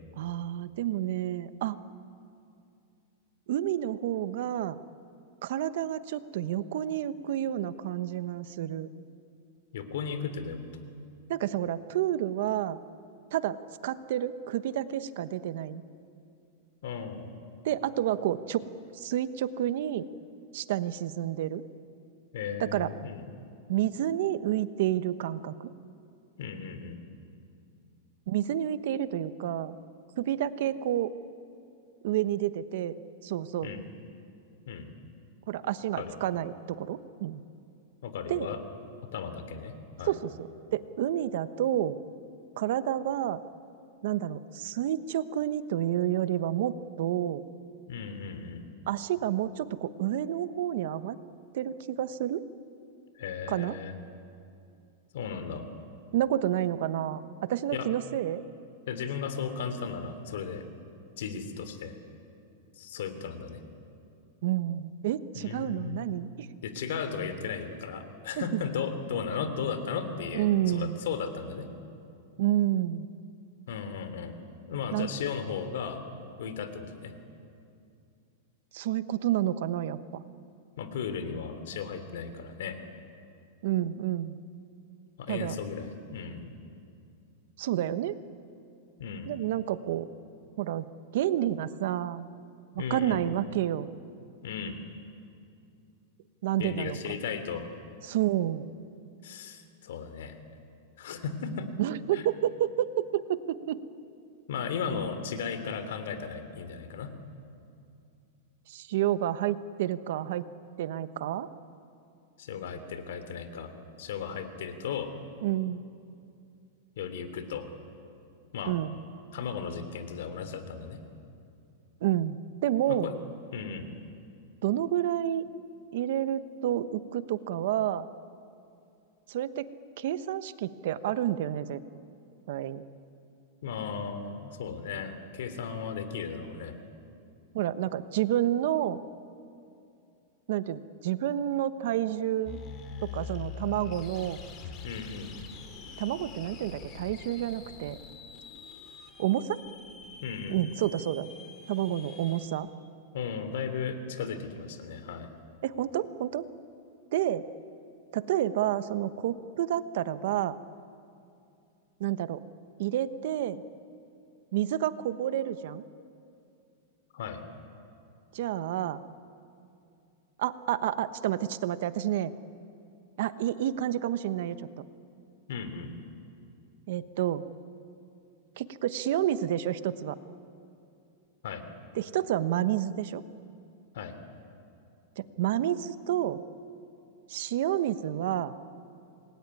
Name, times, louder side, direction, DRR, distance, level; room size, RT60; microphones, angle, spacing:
voice 1, 0.2-1.8 3.5-4.8 5.4-8.9 11.3-12.8 13.3-13.6 13.8-15.8 17.6-18.7 18.9-20.1 20.5-21.6 22.6-22.9 23.7-25.5 28.3-29.8 30.2-31.1 32.0-33.7 35.5-37.4 38.3-38.5 40.1-42.0 42.6-43.4 44.0-47.4 48.9-51.2 51.5-52.4 53.5-53.8 56.1-58.4 64.4-66.5 68.4-68.5 70.3-71.0 72.4-73.1 74.9-75.1 78.7-80.2 83.6-84.4 85.3-85.6 87.6-88.2 89.3-90.1 90.6-90.9 91.1-92.3 92.7-93.9 96.4-97.2 98.0-98.6 101.8-103.8 108.7-110.5 110.8-111.5 115.4-115.8 118.7-119.0 122.0-123.1 124.6-125.4 125.9-128.0 129.3-129.7 130.0-131.8 132.5-132.8 137.5-139.0 140.5-142.6 143.0-144.4 146.0-148.0 149.2-149.6 150.5-151.3 151.7-152.7 155.6-156.4 157.1-157.4 158.1-160.6 162.0-162.4 162.8-163.6 164.5-165.8 168.3-169.0 170.4-172.3 173.2-174.6 176.9-177.4 178.6-180.2 181.9-183.2 185.2-186.4 187.3-188.5, right 12 dB, 65° right, 13 dB, 1.1 m, -29 dB
voice 2, 9.7-10.6 16.8-17.3 22.3-23.2 26.4-27.0 33.6-33.8 34.7-34.9 35.9-36.1 38.0-38.6 39.1-40.1 47.9-48.6 53.2-53.9 55.1-55.7 57.7-57.9 58.9-60.6 61.2-61.9 62.8-63.6 65.3-66.1 66.6-71.7 73.7-74.3 74.7-76.0 76.4-77.1 80.8-82.8 85.2-86.5 89.0-89.3 92.8-93.2 94.4-94.8 96.6-97.7 99.2-100.3 101.0-101.7 102.1-102.2 104.5-107.1 112.4-113.7 114.0-115.1 117.0-117.7 118.5-118.7 119.3-121.0 122.9-123.1 123.5-123.9 133.6-136.8 144.8-145.3 150.2-150.6 153.1-155.3 167.1-167.4 175.5-175.9 181.4-181.6 183.9-184.1, left 6 dB, 75° left, 9 dB, 3.3 m, -35 dB
sound 1, 142.5-152.5, left 5 dB, 30° left, 3.8 m, -44 dB
27.0 x 21.5 x 9.8 m, 2.5 s
supercardioid pair, 155°, 0 cm